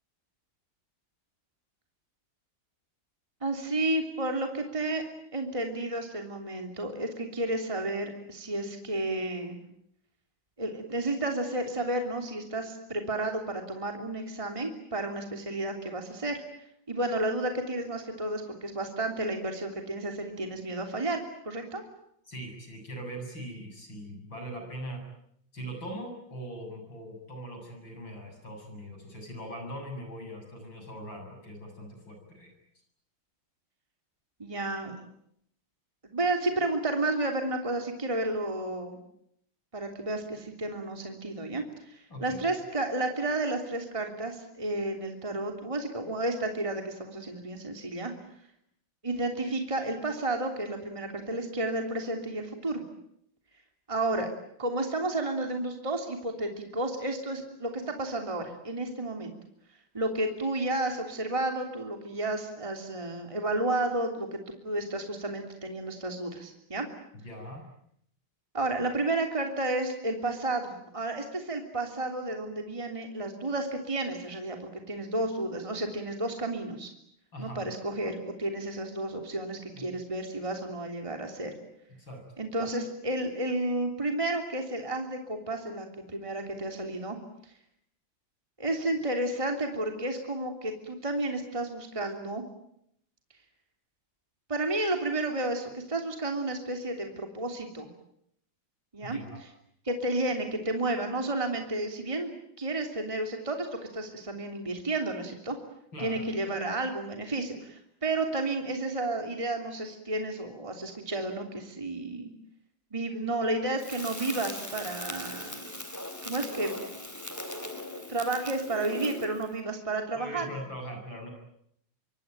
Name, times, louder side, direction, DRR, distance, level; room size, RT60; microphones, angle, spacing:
voice 1, 3.4-5.0 5.3-9.6 10.6-16.4 16.9-21.2 21.4-21.8 34.4-35.0 36.0-39.0 39.7-48.1 49.0-52.8 53.9-54.3 54.6-59.3 59.9-64.4 64.6-66.9 68.5-76.9 77.4-81.5 82.4-87.2 88.6-92.4 94.5-97.9 98.9-99.2 99.8-102.3 102.6-105.6 106.0-112.3 112.9-115.6 116.2-117.1 118.1-120.5, right 2 dB, 15° right, 4 dB, 3.1 m, -32 dB
voice 2, 22.3-25.0 25.5-32.5 42.1-42.4 67.2-67.6 77.3-77.7 79.7-79.9 82.0-82.2 99.1-99.4 105.9-106.2 120.2-121.3, equal, 65° left, 4 dB, 8.3 m, -41 dB
Crackle, 113.8-119.5, left 1 dB, 10° left, 3.4 m, -39 dB
27.0 x 24.0 x 9.1 m, 0.73 s
omnidirectional pair, 2.3 m